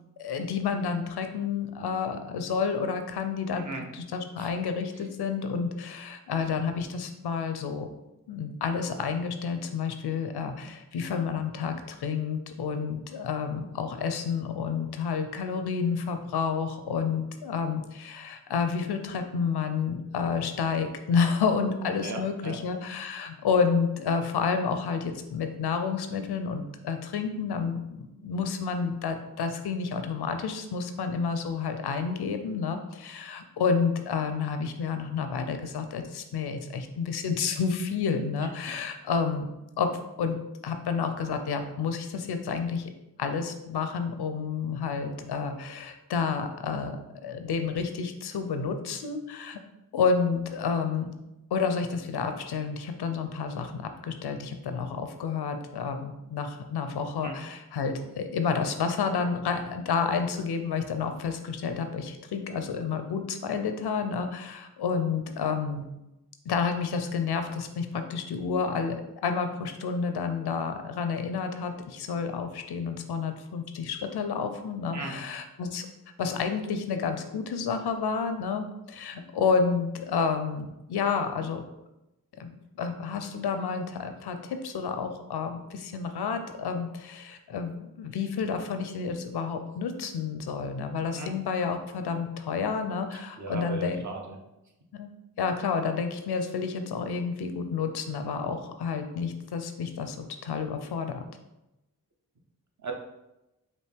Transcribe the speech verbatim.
äh, die man dann tracken, äh, soll oder kann, die dann Mhm. praktisch da schon eingerichtet sind. Und, äh, dann habe ich das mal so, hm, alles eingestellt, zum Beispiel, äh, wie viel man am Tag trinkt und, ähm, auch Essen und halt Kalorienverbrauch und, ähm, äh, wie viel Treppen man, äh, steigt, ne, und alles Ja, ja. Mögliche. Und, äh, vor allem auch halt jetzt mit Nahrungsmitteln und, äh, Trinken, dann muss man da das ging nicht automatisch, das muss man immer so halt eingeben, ne? Und, äh, dann habe ich mir nach 'ner Weile gesagt: „Das ist mir jetzt echt 'n bisschen zu viel“, ne? Ähm, ob und habe dann auch gesagt: „Ja, muss ich das jetzt eigentlich alles machen, um halt, äh, da, äh, den richtig zu benutzen? Und, ähm oder soll ich das wieder abstellen?“ Und ich habe dann so 'n paar Sachen abgestellt. Ich habe dann auch aufgehört, ähm, nach 'ner Woche Mhm. halt i immer das Wasser dann rei da einzugeben, weil ich dann auch festgestellt habe, ich trinke also immer gut zwei Liter, ne? Und, ähm, da hat mich das genervt, dass mich praktisch die Uhr alle einmal pro Stunde dann daran erinnert hat, ich soll aufstehen und zweihundertfünfzig Schritte laufen, ne? Mhm. Was was eigentlich 'ne ganz gute Sache war, ne? Und, ähm, ja, also, äh, äh, hast du da mal 'n ta paar Tipps oder auch, äh, bisschen Rat, ähm, ähm, wie viel davon ich denn jetzt überhaupt nutzen soll, ne? Weil das Mhm. Ding war ja auch verdammt teuer, ne? Und Ja, war dann ja denk Karte. ne? Ja klar, und dann denke ich mir, das will ich jetzt auch irgendwie gut nutzen, aber auch halt nicht, dass mich das so total überfordert.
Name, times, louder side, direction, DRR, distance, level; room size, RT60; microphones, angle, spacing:
voice 1, 0.2-3.7 3.9-7.9 8.3-39.5 39.8-40.4 40.6-42.9 43.2-49.6 49.9-51.1 51.5-65.8 66.5-75.9 76.2-81.6 82.4-94.0 94.9-101.2, left 5 dB, 85° left, 7 dB, 0.5 m, -30 dB
voice 2, 22.0-22.6 38.7-38.8 57.2-57.5 74.9-75.2 91.1-91.3 93.1-94.4 102.8-102.9, right 3 dB, 50° right, 1 dB, 0.9 m, -37 dB
4.5 x 2.6 x 3.4 m, 0.93 s
cardioid pair, 40°, 38 cm